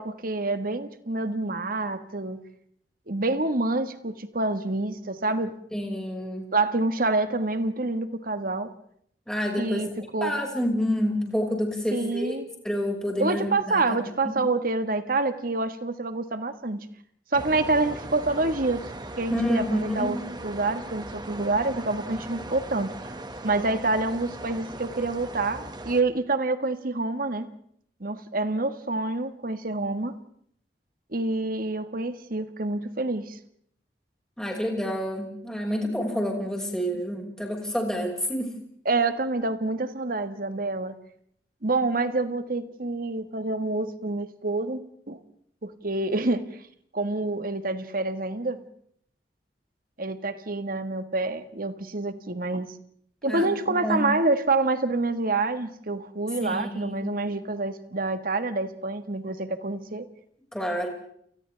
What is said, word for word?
porque é bem, tipo, meio do mato, e bem romântico, tipo, as vistas, sabe? Sim. Lá tem um chalé também muito lindo pro casal. Ah, depois E você me ficou. passa um, um pouco do que você fez Sim. para eu poder Eu me vou te organizar passar, vou te passar o também. roteiro da Itália, que eu acho que você vai gostar bastante. Só que na Itália a gente ficou só dois dias, porque a gente ia aproveitar Uhum. outros lugares, conhecer outros lugares, acabou que a gente não ficou tanto. Mas a Itália é um dos países que eu queria voltar. E, e também eu conheci Roma, né? Meu, era meu sonho conhecer Roma. E eu conheci, eu fiquei muito feliz. Ah, que legal. Ah, é muito bom falar com você, viu? Tava com saudades. É, eu também tava com muita saudade, Isabela. Bom, mas eu vou ter que fazer almoço pro meu esposo, porque como ele tá de férias ainda, ele tá aqui no meu pé e eu preciso aqui, mas depois a Ah, gente tá conversa bom. mais, eu te falo mais sobre minhas viagens que eu fui lá, te dou mais Sim, umas dicas da, Es- da Itália, da Espanha também que você quer conhecer. claro.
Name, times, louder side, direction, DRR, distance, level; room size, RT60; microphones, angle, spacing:
voice 1, 0.0-2.4 3.1-5.5 6.5-8.7 9.6-10.3 11.9-12.5 13.2-16.8 17.3-18.9 19.2-20.2 20.4-23.2 23.4-27.5 28.0-30.2 31.1-33.4 38.9-41.0 41.6-45.2 45.6-46.5 46.9-48.6 50.0-52.7 53.2-60.1, right 2 dB, 55° right, 9 dB, 1.6 m, -27 dB
voice 2, 5.7-6.4 9.3-9.8 10.2-12.4 12.6-13.8 14.2-14.3 19.3-20.2 34.4-38.5 53.2-54.1 56.4-57.0 60.5-60.9, equal, 5° left, 0 dB, 5.7 m, -28 dB
sound 1, 17.3-26.0, right 1 dB, 25° right, 1.8 m, -39 dB
30.0 x 29.0 x 3.5 m, 0.66 s
head